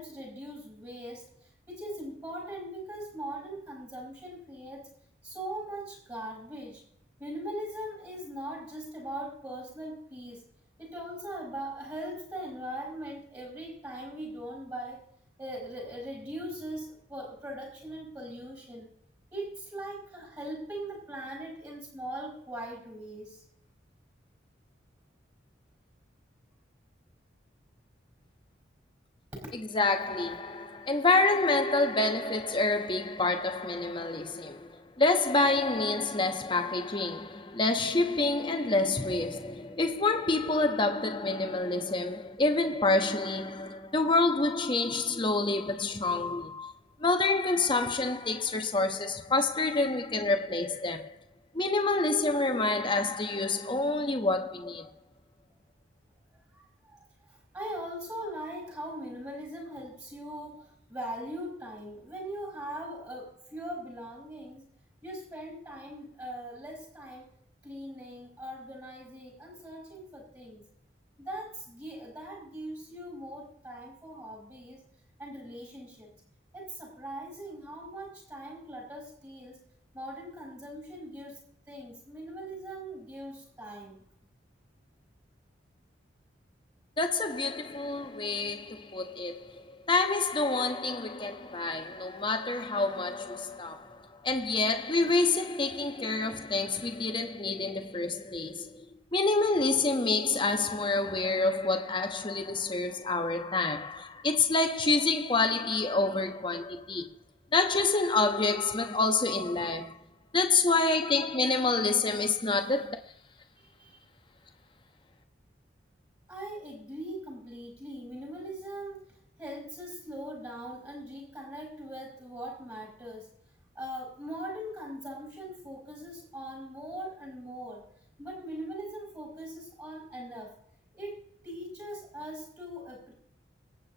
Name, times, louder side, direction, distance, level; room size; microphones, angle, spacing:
voice 1, 0.0-4.9 5.2-6.8 7.2-10.4 10.8-15.0 15.4-18.9 19.3-23.4 56.5-56.7 56.9-57.0 57.3-64.7 65.0-67.3 67.6-70.6 71.2-74.8 75.2-76.1 76.5-79.6 79.9-81.4 81.7-84.0 113.6-114.0 116.3-119.0 119.4-123.3 123.7-127.8 128.2-130.5 130.9-133.1, right 1 dB, 15° right, 4.8 m, -41 dB
voice 2, 29.5-46.7 47.0-51.2 51.5-54.9 87.0-107.1 107.5-110.1 110.3-113.0, left 3 dB, 25° left, 1.1 m, -28 dB
26.0 x 8.7 x 3.0 m
head